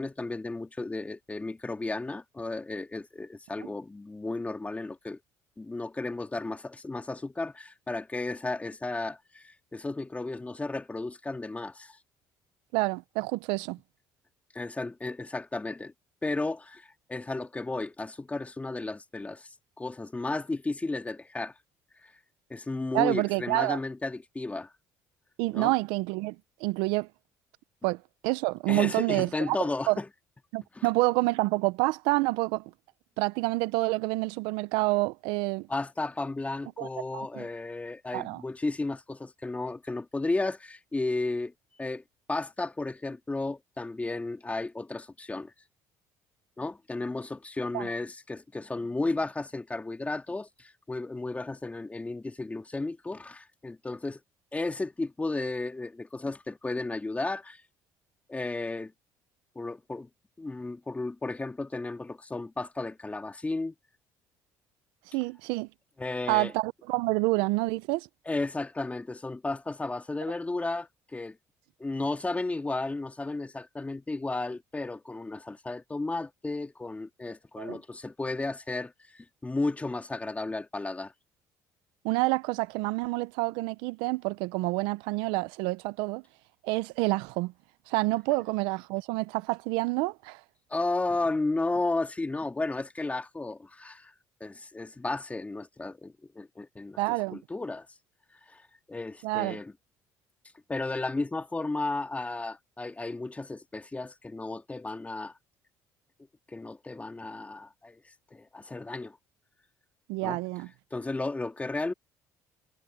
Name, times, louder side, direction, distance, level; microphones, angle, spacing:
voice 1, 0.0-5.2 5.6-12.0 14.5-15.9 16.2-19.5 19.8-21.5 22.5-24.7 25.5-25.7 28.7-30.0 30.7-30.9 35.7-41.5 41.8-42.0 42.3-45.5 46.6-54.2 54.5-57.6 58.3-58.9 59.5-60.1 60.4-63.7 66.0-66.5 68.2-71.4 71.8-78.9 79.4-81.1 90.7-94.1 94.4-97.0 97.3-97.9 98.5-98.6 98.9-99.7 100.7-105.3 106.5-108.0 108.3-109.2 110.2-110.4 110.9-111.9, left 2 dB, 20° left, 3.3 m, -33 dB
voice 2, 12.7-13.8 22.9-23.8 25.4-27.1 27.8-29.6 29.9-30.0 30.5-32.7 33.2-35.7 36.8-36.9 37.1-37.5 38.1-38.4 47.7-47.9 65.1-65.7 66.3-68.1 77.6-77.8 82.0-86.2 86.6-87.5 87.9-90.4 97.0-97.4 99.2-99.6 110.1-110.7, right 22 dB, 85° right, 0.7 m, -28 dB
supercardioid pair, 75°, 8 cm